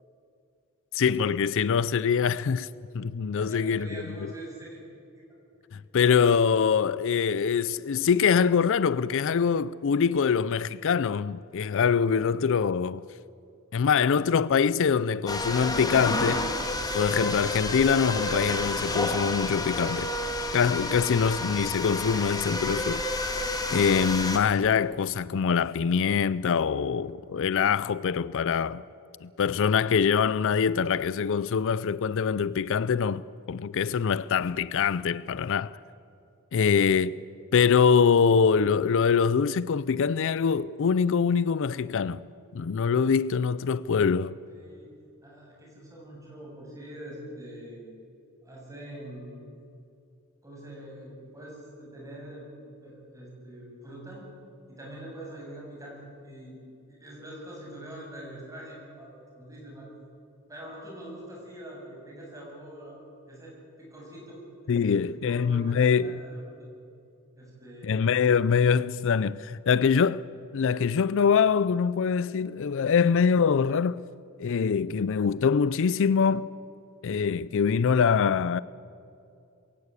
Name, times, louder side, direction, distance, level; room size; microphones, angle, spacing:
voice 1, 0.9-2.7 2.9-4.3 5.9-13.0 13.7-16.5 16.9-20.1 20.5-23.0 23.7-28.8 29.2-33.2 33.5-35.8 36.5-37.1 37.5-42.3 42.5-44.4 64.7-66.2 67.8-70.2 70.5-74.0 74.4-76.5 77.0-78.6, left 6 dB, 60° left, 0.4 m, -24 dB
voice 2, 3.3-4.8 44.5-44.9 45.2-47.8 48.4-49.4 50.4-54.3 54.7-56.6 56.9-59.9 60.5-63.0 63.3-66.7 67.3-68.0, right 1 dB, 15° right, 7.3 m, -44 dB
sound 1, 15.3-24.4, left 2 dB, 15° left, 2.1 m, -30 dB
21.5 x 18.0 x 8.3 m
head